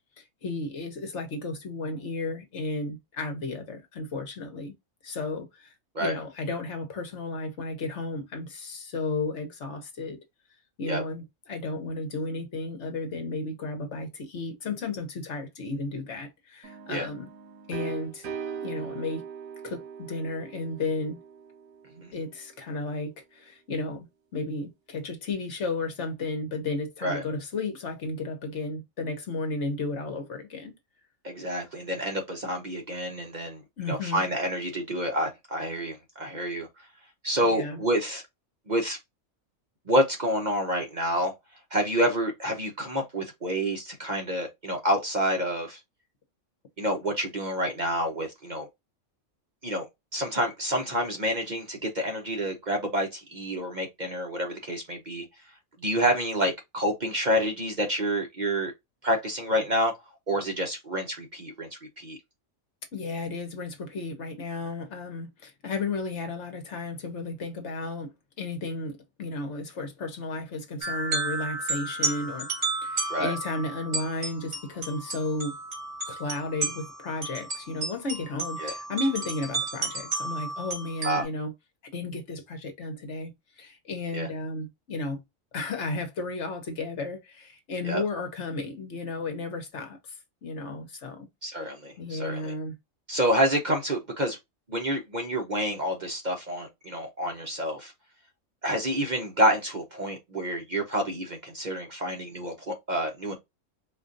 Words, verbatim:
He is it's like it goes through one ear and out of the other, unfortunately. So, you Right. know, I don't have a personal life. When I get home, I'm so exhausted, you know, Yep. and I don't wanna do anything other than maybe grab a bite to eat. Sometimes I'm too tired to even do that. Yeah. Um, and, you know, I may cook dinner and then Mhm. it's kinda like, you know, maybe catch a T V show or something, but then it's time to Right. go to sleep so I can get up again the next morning and do it all over again. Exactly, and then end up a zombie again, and then, you know, Mhm. find the energy to do it. I I hear you. I hear you. So Yeah. with with what's going on right now, have you ever have you come up with ways to kinda, you know, outside of, you know, what you're doing right now with, you know you know, sometime sometimes managing to get the energy to grab a bite to eat or make dinner, whatever the case may be. Do you have any like coping strategies that you're you're practicing right now, or is it just rinse, repeat, rinse, repeat? Yeah, it is rinse repeat right now. Um, I haven't really had a lot of time to really think about anything, you know, as far as personal life is concerned or relaxation or Right. any time to unwind just because I'm so clouded with projects. You know, once I get home, Yeah. I'm even thinking about the projects. I'm like, oh man, Ah. you know, I didn't get this project done today. And, Yeah. um, you know, I have three altogether and Yep. more are coming, you know, it never stops, you know, so Certainly. Certainly. yeah. So has it come to, because when you're when you're weighing all this stuff on, you know, on yourself, has it even gotten to a point where you're probably even considering finding new appo- uh new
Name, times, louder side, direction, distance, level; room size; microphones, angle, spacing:
voice 1, 0.2-4.7 5.0-10.2 10.8-17.3 17.7-18.3 18.6-19.2 19.6-21.2 22.1-24.1 24.3-30.7 33.8-34.2 37.4-37.8 62.9-75.6 76.1-81.5 81.9-85.2 85.5-90.1 90.4-91.3 91.5-91.7 92.0-92.7, left 3 dB, 60° left, 1.2 m, -33 dB
sound 1, 16.6-22.3, right 7 dB, 90° right, 1.2 m, -40 dB
voice 2, 31.2-33.6 33.9-36.7 37.2-38.2 38.7-39.0 39.9-41.3 41.7-45.8 46.8-48.6 49.6-49.8 50.1-55.2 55.8-58.7 59.0-59.9 60.3-62.2 73.1-73.3 78.6-78.7 81.0-81.3 84.1-84.3 87.8-88.0 91.4-92.5 93.1-94.4 94.7-97.9 98.6-103.3, equal, 40° right, 0.8 m, -28 dB
sound 2, 70.8-81.2, right 3 dB, 70° right, 1.7 m, -32 dB
4.2 x 2.5 x 2.5 m
omnidirectional pair, 1.4 m